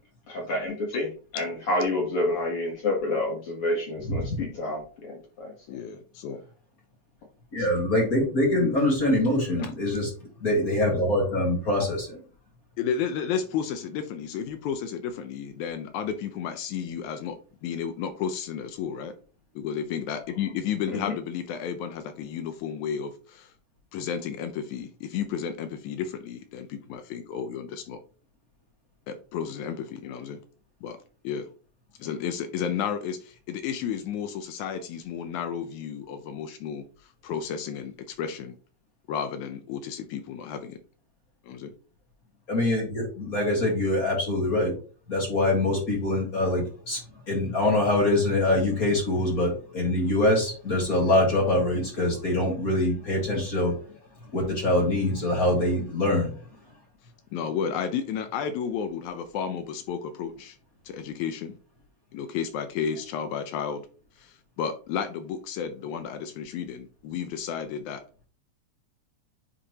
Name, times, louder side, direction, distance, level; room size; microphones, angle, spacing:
voice 1, 0.3-5.5 7.6-7.7 20.9-21.1 32.0-32.1, left 2 dB, 55° left, 1.9 m, -29 dB
voice 2, 5.7-6.4 9.6-9.7 10.9-11.0 12.8-17.4 17.6-19.1 19.6-23.5 23.9-28.0 29.1-30.4 30.8-31.0 31.2-31.5 32.0-36.8 37.2-38.6 39.1-40.8 41.4-41.7 55.3-55.4 57.3-60.6 60.9-61.6 62.1-63.8 64.2-68.0, left 7 dB, 80° left, 2.0 m, -32 dB
voice 3, 7.5-10.1 10.4-12.2 42.5-44.7 45.1-47.0 47.3-53.8 54.3-56.3, left 1 dB, 35° left, 1.6 m, -24 dB
10.0 x 4.2 x 2.9 m
omnidirectional pair, 3.5 m